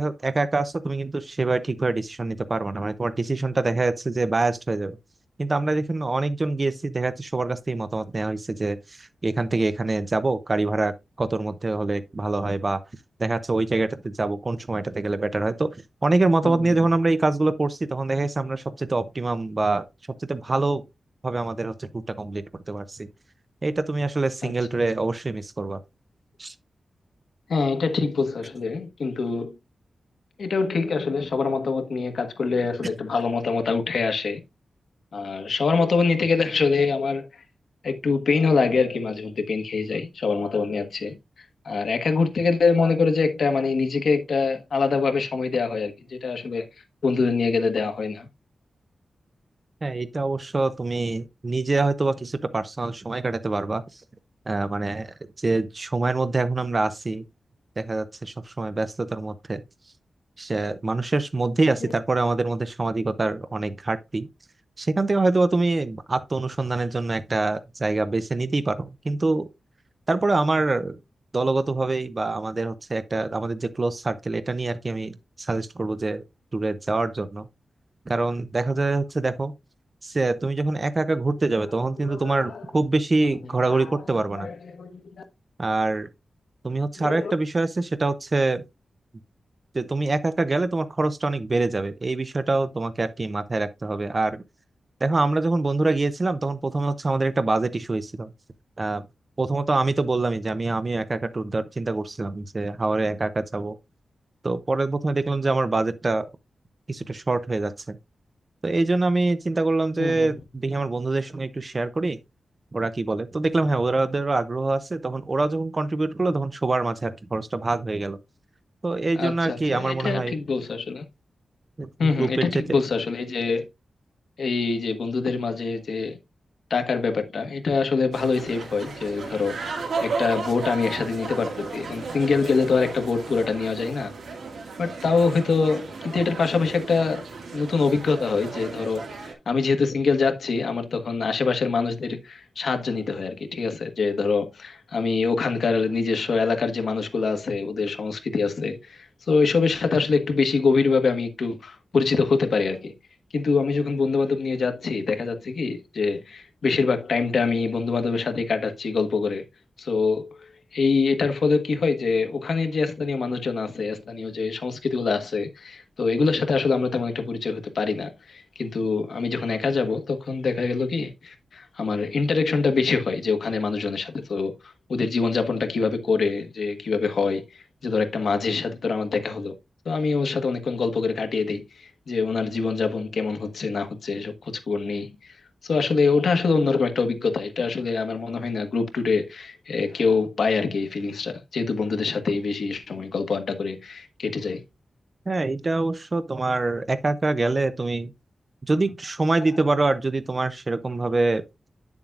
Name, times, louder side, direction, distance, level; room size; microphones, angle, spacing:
voice 1, 0.0-5.0 5.4-10.9 11.2-12.8 13.2-15.8 16.0-19.9 20.2-20.8 21.2-23.1 23.6-25.8 26.4-26.5 49.8-53.8 54.5-55.1 55.4-57.2 57.8-59.6 60.4-64.3 64.8-69.5 70.1-71.0 71.3-76.2 76.5-77.5 78.1-79.5 80.0-84.5 85.6-86.1 86.6-88.6 89.7-94.4 95.0-98.3 98.8-99.0 99.4-103.8 104.4-106.3 106.9-108.0 108.6-112.2 112.7-118.2 118.8-120.3 121.8-122.8 195.3-198.1 198.7-201.4, right 3 dB, 30° right, 0.6 m, -25 dB
voice 2, 16.4-16.8 24.4-24.5 27.5-29.5 30.4-34.4 35.1-37.4 37.8-41.2 41.6-46.7 47.0-48.3 61.8-61.9 82.0-82.6 83.7-83.9 84.2-85.1 87.0-87.3 110.0-110.3 119.1-121.0 122.0-123.7 124.4-126.2 126.7-129.6 130.0-134.1 134.8-137.3 137.5-152.9 153.3-159.4 159.8-179.5 179.8-185.4 185.6-194.6, left 4 dB, 65° left, 1.5 m, -24 dB
sound 1, 128.1-139.3, right 4 dB, 85° right, 2.3 m, -34 dB
9.6 x 7.1 x 2.5 m
wide cardioid pair, 155°, 0 cm